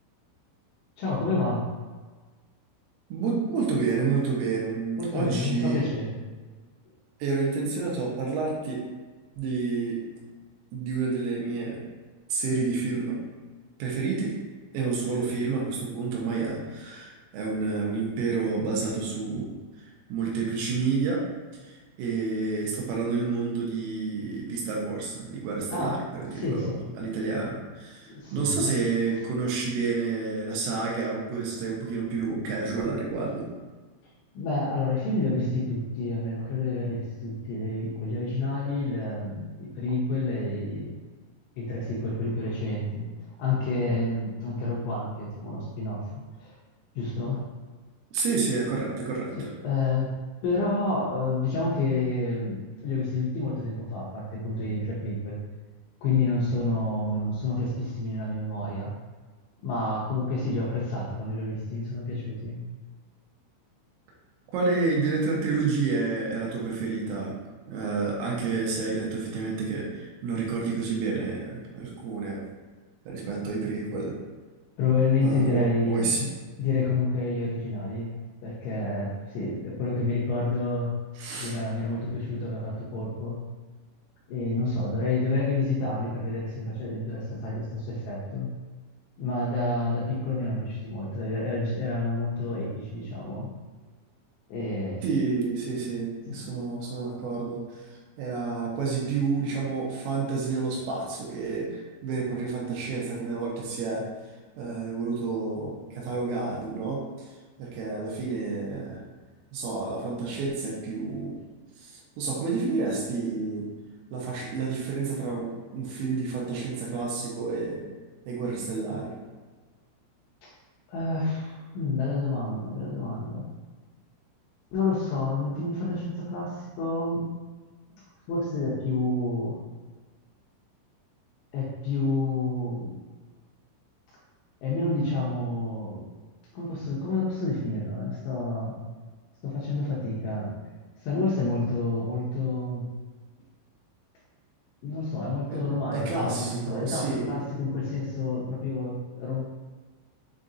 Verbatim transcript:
Ciao, come va? Mo- molto bene, molto bene. Molto bene, mi fa Oggi piacere. ero intenzionato a parlarti di, di una delle mie serie di film preferiti, e non solo film, a questo punto ormai è, è un, un impero basato su molteplici media, e sto parlando del mondo di, di Star Wars, di Guerre Stellari, Ah, per sì, sì, dirlo all'italiano. Non so sì. se conosci bene la saga oppure se sei un pochino più casual al riguardo. Beh, allora, i film li ho visti tutti, almeno credo di averli visti tutti, i- quelli originali, il, ehm, i prequel e i, i tre sequel, quelli più recenti. Anche, mm, anche Rogue One, che è tipo uno spin-off, giusto? Sì, sì, è corretto, è Sì, corretto. eh, però eh, diciamo che mh, li ho visti tutti molto tempo fa, a parte appunto i tre prequel, quindi non sono, non sono freschissimi nella mia memoria, ma comunque sì, li ho apprezzati quando li ho visti, mi sono piaciuti. Quale delle tre trilogie è la tua preferita? Eh, anche se hai detto effettivamente che non ricordi così bene alcune rispetto ai prequel. Probabilmente Eh, o, o ai direi, sì. direi comunque gli originali, perché sì, è quello che mi ricordo mi era, mi era molto piaciuto, mi ha fatto colpo, e non so, dovrei, dovrei rivisitarli per vedere se invece dovesse fare lo stesso effetto. Ma da, da piccolo mi erano piaciuti molto, er- erano molto epici, diciamo. E Sì, sì, sì, sì, sono, sono d'accordo. Era quasi più, diciamo, fantasy nello spazio che vera e propria fantascienza, come a volte si è eh, voluto catalogarli, no? Perché alla fine, non so, la fantascienza è più... Non so, come definiresti la, fasc- la differenza tra un, un film di fantascienza classico e, e Guerre Stellari? eh, mm, bella domanda, bella domanda. Non lo so, un film di fantascienza classico forse è più, è più, è meno, diciamo, come posso, come posso definirlo? eh? Sto, sto facendo fatica. Star Wars è molto, molto, non lo so, è molto È romantico, romantico, classico, esatto, sì. classico in quel senso proprio rom-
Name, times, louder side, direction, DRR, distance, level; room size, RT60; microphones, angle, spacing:
voice 1, 1.0-1.7 5.0-6.2 25.7-26.1 26.3-26.9 28.1-28.8 34.3-40.9 41.6-43.1 43.4-46.1 46.4-46.6 47.0-47.5 49.4-55.4 56.0-58.9 59.6-62.6 74.8-76.3 76.6-78.2 78.4-81.0 81.4-83.4 84.3-88.6 89.2-93.5 94.5-95.0 96.3-96.5 120.4-120.5 120.9-123.5 124.7-127.3 127.9-128.0 128.3-129.6 131.5-133.0 134.6-136.1 136.5-138.8 139.4-140.6 141.0-142.8 144.8-149.4, left 2 dB, 85° left, -6 dB, 2.7 m, -29 dB
voice 2, 3.1-5.8 7.2-8.8 9.4-10.0 10.7-11.8 12.3-13.2 13.8-14.3 14.7-19.5 19.8-21.2 21.6-33.4 48.1-49.5 64.5-67.3 67.7-72.4 73.0-74.1 75.2-76.3 81.2-81.6 95.0-104.1 104.6-107.3 107.6-109.0 109.5-111.4 111.8-113.7 114.1-117.9 118.3-119.1 145.5-145.6 145.9-147.3, right 4 dB, 85° right, -3 dB, 3.4 m, -29 dB
7.6 x 2.7 x 2.5 m, 1.4 s
omnidirectional pair, 6.0 m